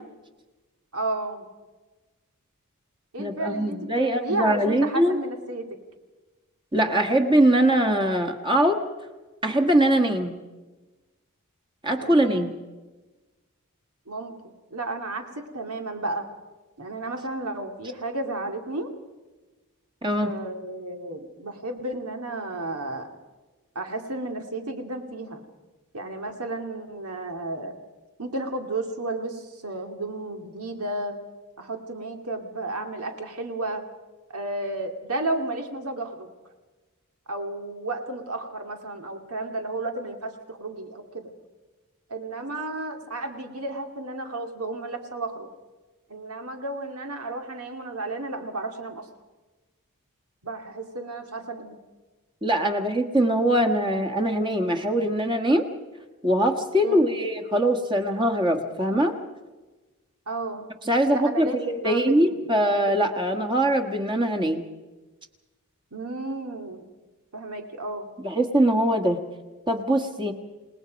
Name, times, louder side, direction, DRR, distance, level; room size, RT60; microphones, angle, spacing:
voice 1, 0.9-1.5 3.1-5.8 12.0-12.5 14.1-14.3 14.7-15.2 15.5-16.3 16.8-18.9 20.2-23.1 23.7-25.4 25.9-27.8 28.2-31.2 31.6-33.8 34.3-36.3 37.3-41.3 42.1-45.5 46.1-49.1 50.4-51.8 56.8-57.2 60.3-60.6 61.1-62.5 62.9-63.1 65.9-66.8 67.3-68.1, right 2 dB, 80° right, 4 dB, 2.4 m, -32 dB
voice 2, 3.2-5.2 6.7-8.8 9.4-10.4 11.8-12.5 20.0-20.3 52.4-55.7 56.2-59.1 60.9-64.6 68.2-69.2 69.7-70.3, right 1 dB, 20° right, 5 dB, 1.5 m, -22 dB
28.5 x 19.0 x 5.2 m, 1.2 s
head